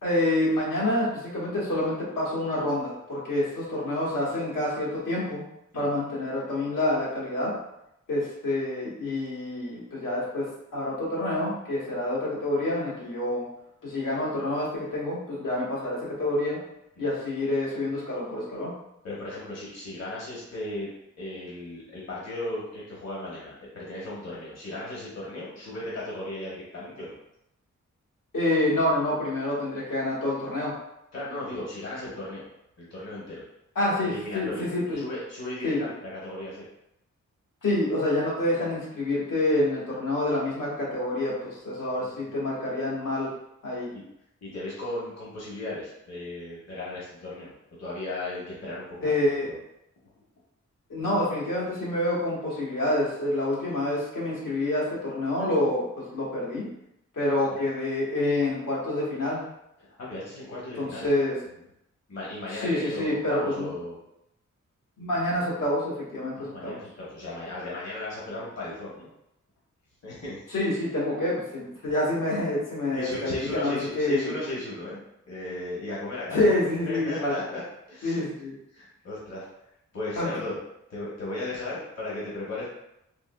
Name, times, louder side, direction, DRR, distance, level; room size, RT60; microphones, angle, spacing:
voice 1, 0.0-5.4 5.7-7.6 8.1-13.5 13.8-16.6 17.0-18.7 28.3-30.8 33.7-35.0 35.6-35.8 37.6-43.3 43.6-43.9 49.0-49.5 50.9-56.7 57.2-59.4 60.8-61.4 62.5-63.7 65.0-66.8 70.5-74.3 76.3-77.4 78.0-78.6 80.2-80.3, left 1 dB, 85° left, -7 dB, 1.4 m, -27 dB
voice 2, 19.0-20.9 21.2-27.1 31.1-32.4 32.8-33.4 34.0-36.6 42.0-42.3 43.9-44.0 44.4-47.5 47.8-49.6 57.5-57.7 60.0-61.1 62.1-64.0 66.4-69.1 70.0-70.4 72.9-75.0 75.2-76.4 76.9-77.6 77.9-78.2 78.7-79.4 79.9-80.6 80.9-82.7, left 2 dB, 55° left, -6 dB, 1.0 m, -36 dB
3.6 x 3.0 x 2.2 m, 0.81 s
wide cardioid pair, 130°, 31 cm